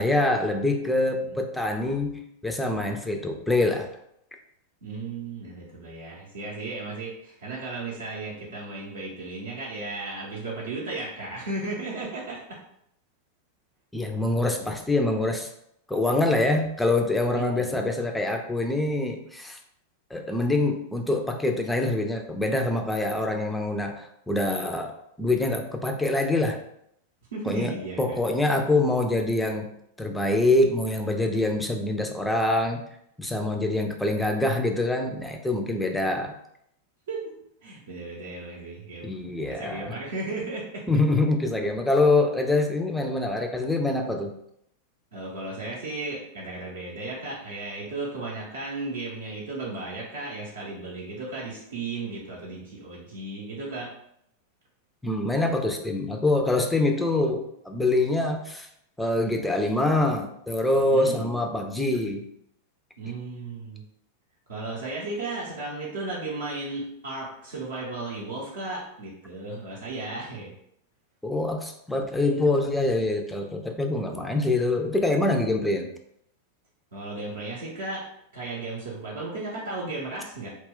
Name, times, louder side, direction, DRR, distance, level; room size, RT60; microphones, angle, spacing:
voice 1, 0.0-3.9 13.9-15.5 15.9-19.6 20.1-24.9 25.2-26.6 27.5-29.7 30.0-32.8 33.2-36.3 39.0-39.9 40.9-44.3 55.0-58.7 59.0-62.2 71.2-75.9, left 2 dB, 5° left, 4 dB, 0.3 m, -25 dB
voice 2, 4.8-12.4 14.7-14.8 17.3-17.8 27.3-28.2 37.1-37.3 37.6-39.2 39.5-40.8 45.1-53.9 60.9-61.3 63.0-63.8 64.5-70.5 76.9-78.0 78.3-80.5, right 2 dB, 65° right, -4 dB, 0.6 m, -35 dB
2.2 x 2.1 x 3.6 m, 0.74 s
figure-of-eight pair, 90°, 0 cm